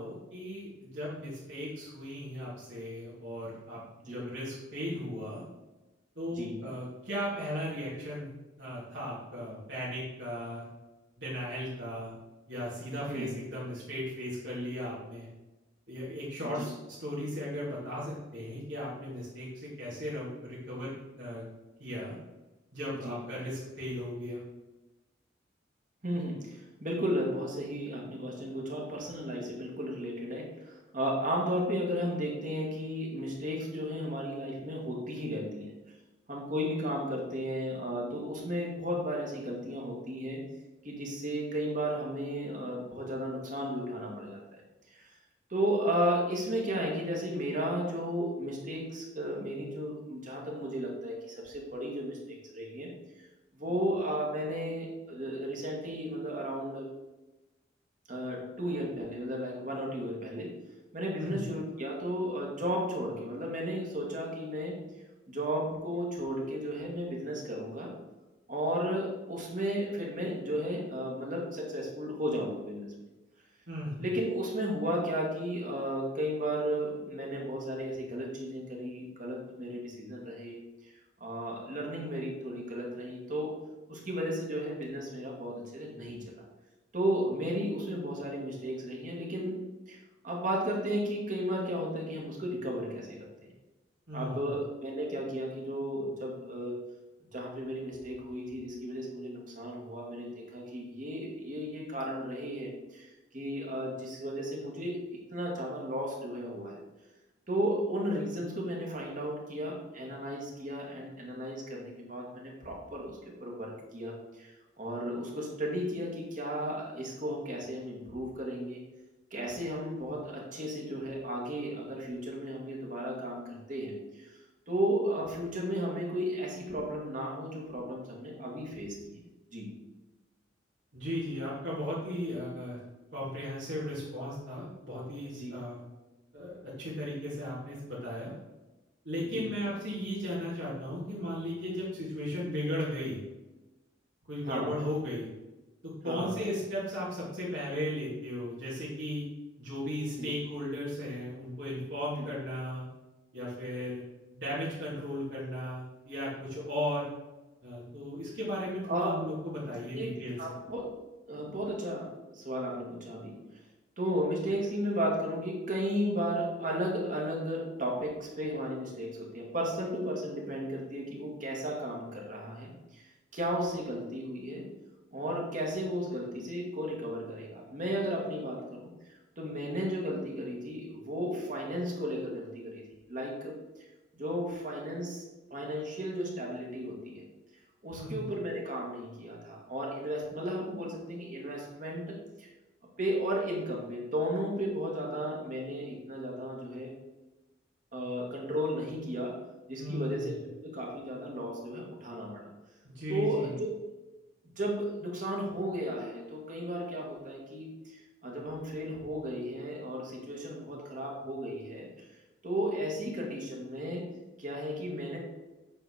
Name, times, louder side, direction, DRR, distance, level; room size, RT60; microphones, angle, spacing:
voice 1, 0.0-5.4 6.1-8.3 8.6-10.6 11.2-12.1 12.5-15.3 15.9-21.4 21.8-22.2 22.7-24.4 61.2-61.4 73.7-74.0 94.1-94.5 130.9-132.8 133.1-135.8 136.3-138.3 139.0-143.2 144.3-145.3 145.8-149.2 149.6-152.8 153.3-154.0 154.3-157.1 157.6-160.5 187.9-188.3 199.8-200.4 202.8-203.6, left 1 dB, 70° right, -8 dB, 2.9 m, -36 dB
voice 2, 13.1-13.4 16.4-16.7 23.0-23.2 26.0-35.7 36.3-40.4 40.8-44.6 44.9-45.0 45.5-52.9 53.5-56.9 58.1-60.5 60.9-64.8 65.3-67.9 68.5-72.9 74.0-83.6 83.9-86.4 86.9-90.0 90.2-93.3 94.1-96.8 97.3-105.0 105.3-106.8 107.5-118.8 119.3-124.4 124.7-129.2 129.5-129.7 135.3-135.5 139.3-139.5 144.4-144.7 146.0-146.4 150.2-150.3 152.2-152.3 158.9-159.1 159.9-160.1 160.4-160.8 161.3-163.4 164.0-174.7 175.1-182.8 183.1-183.9 184.1-185.2 185.5-187.2 187.8-192.5 193.0-196.9 197.9-199.4 199.7-202.5 203.1-203.7 204.4-211.9 212.4-214.1 214.4-215.2, equal, 45° right, -2 dB, 2.1 m, -34 dB
8.6 x 4.0 x 6.6 m, 1.1 s
head